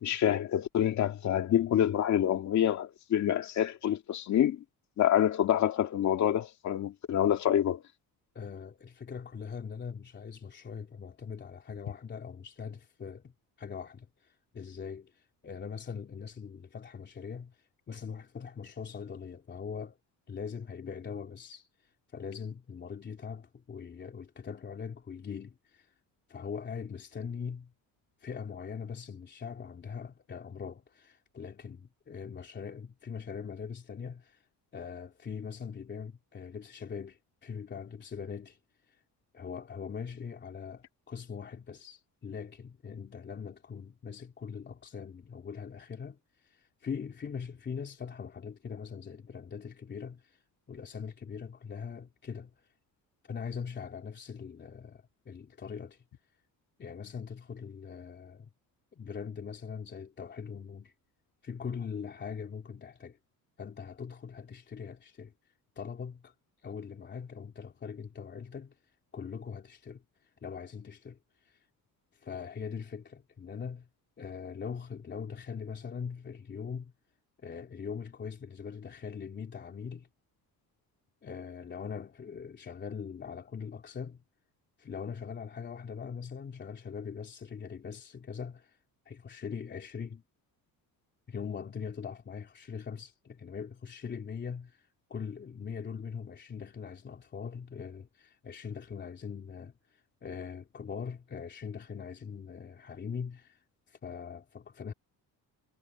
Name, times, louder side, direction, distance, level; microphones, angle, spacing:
voice 1, 0.0-4.6 5.0-7.8, left 10 dB, 50° left, 2.2 m, -27 dB
voice 2, 8.3-13.3 13.6-20.0 20.3-25.9 26.3-27.7 28.2-34.5 34.7-38.6 38.9-39.0 39.3-52.7 53.2-56.0 56.8-58.5 58.9-60.9 61.4-63.2 63.6-65.3 65.7-66.3 66.6-68.7 69.1-71.7 72.1-73.9 74.2-76.9 77.4-80.1 81.2-84.2 84.8-88.8 89.0-90.2 91.3-104.9, left 6 dB, 30° left, 3.3 m, -41 dB
cardioid pair, 155°, 35 cm